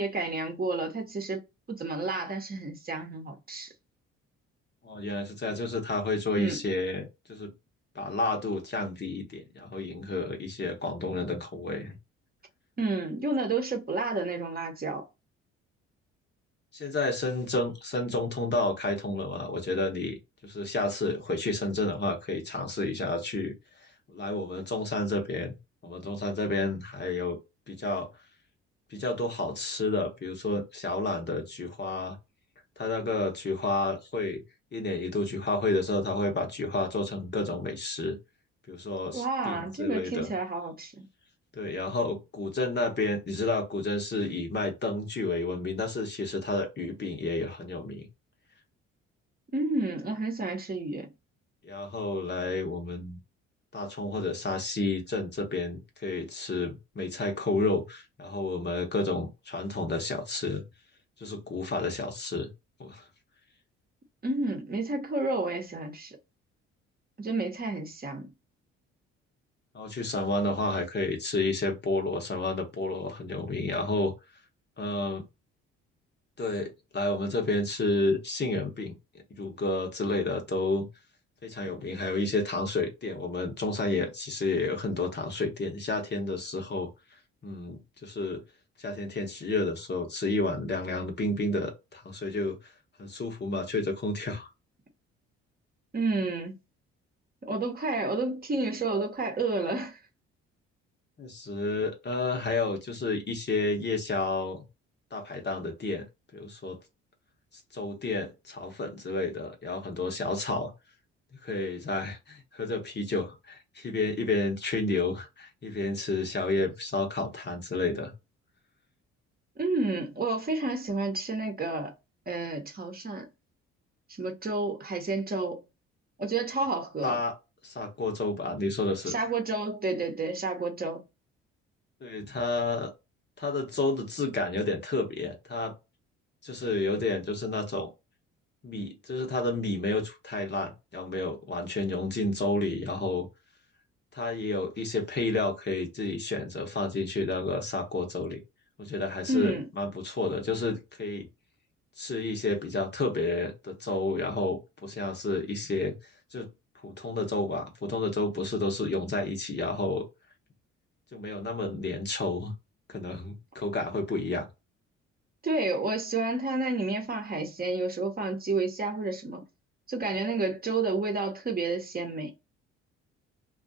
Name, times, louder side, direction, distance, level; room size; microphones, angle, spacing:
voice 1, 0.0-1.4 1.7-3.7 6.4-6.6 12.8-15.1 39.1-41.1 49.5-51.1 64.2-66.2 67.2-68.3 95.9-96.6 97.4-100.0 119.6-121.9 122.3-123.3 124.1-125.6 126.2-127.2 129.1-131.0 149.3-149.7 165.4-169.4 169.9-172.3, right 3 dB, 30° right, 1.0 m, -30 dB
voice 2, 4.8-7.5 7.9-12.0 16.7-25.6 25.8-27.4 27.7-28.1 28.9-32.2 32.8-34.4 34.7-38.2 38.7-40.3 41.6-48.1 51.6-53.2 53.7-60.7 61.2-62.5 62.8-63.0 69.7-74.1 74.8-75.2 76.4-78.9 79.3-80.9 81.4-86.9 87.4-88.4 88.8-92.6 93.0-94.5 101.2-104.7 105.1-106.1 106.3-106.8 107.7-110.7 111.4-118.1 127.0-127.3 127.6-129.1 132.0-132.9 133.4-135.7 136.4-137.9 138.6-143.3 144.1-148.4 148.8-151.3 152.0-156.0 156.3-156.5 156.8-160.0 161.1-162.5 162.9-164.5, left 2 dB, 35° left, 1.0 m, -31 dB
2.4 x 2.3 x 2.6 m
supercardioid pair, 60°, 31 cm